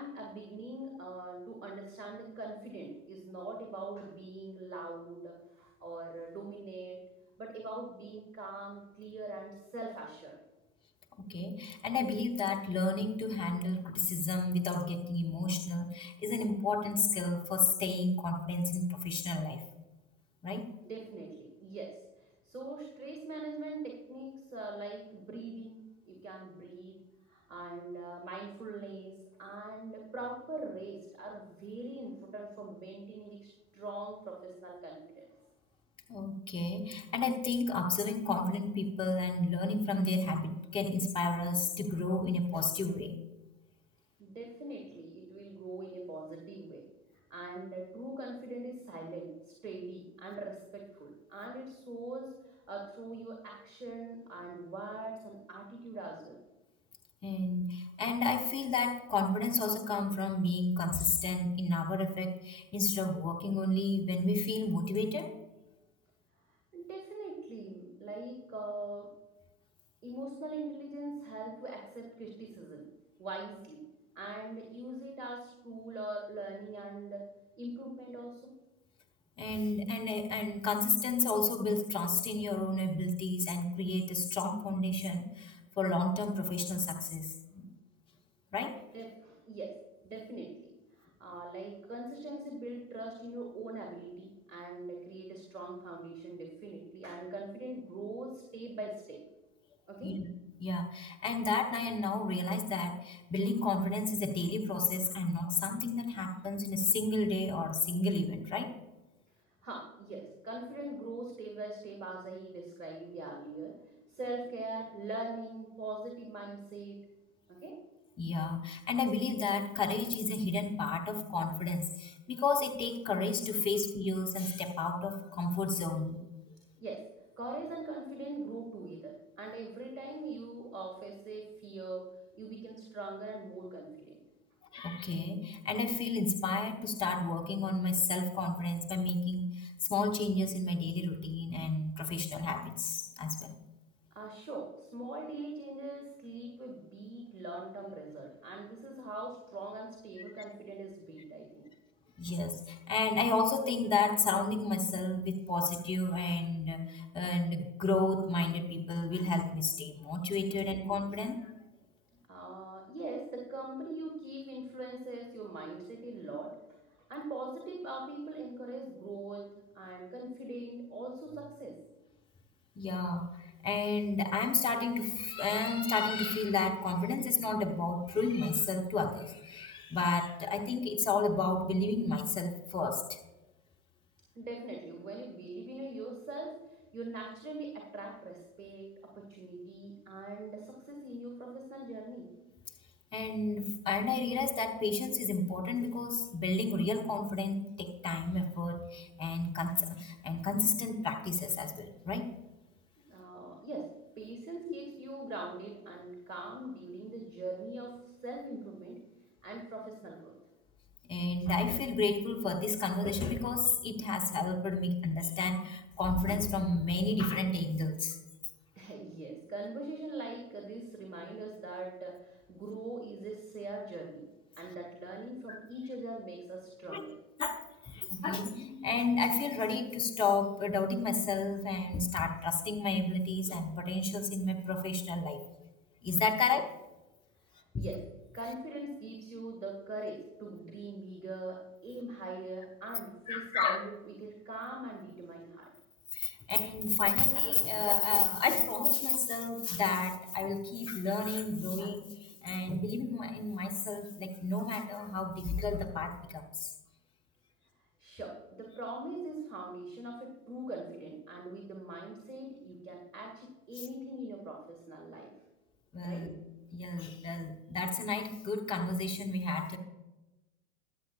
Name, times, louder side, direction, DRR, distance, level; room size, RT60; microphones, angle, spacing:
voice 1, 0.0-7.0 7.4-10.4 20.9-26.9 27.3-35.3 44.2-46.9 47.3-56.4 66.5-69.1 70.0-72.8 73.2-73.8 74.2-77.3 77.6-78.6 88.9-89.8 90.0-99.2 99.9-100.2 109.6-117.0 117.5-117.8 126.8-127.1 127.4-132.0 132.3-134.2 144.1-151.6 160.7-160.8 162.1-166.6 167.1-169.5 169.7-171.8 184.4-192.3 203.0-209.0 209.4-210.3 218.8-224.3 224.6-227.2 237.5-238.0 238.3-245.7 258.0-265.3 266.0-266.3, right 2 dB, 65° right, 1 dB, 2.1 m, -43 dB
voice 2, 11.2-19.6 20.4-20.6 36.1-43.1 57.2-65.3 79.4-87.7 88.5-88.8 100.0-100.1 100.6-108.7 118.2-126.2 134.7-143.5 152.2-161.5 172.8-183.2 193.1-202.2 211.1-218.2 225.5-225.6 226.9-227.0 227.4-227.6 227.9-235.4 236.0-236.7 237.7-237.8 243.3-243.8 246.1-252.1 252.4-256.7 265.9-266.4 266.7-269.8, left 3 dB, 10° left, 4 dB, 0.9 m, -32 dB
22.5 x 7.7 x 2.4 m, 1.0 s
figure-of-eight pair, 100°, 43 cm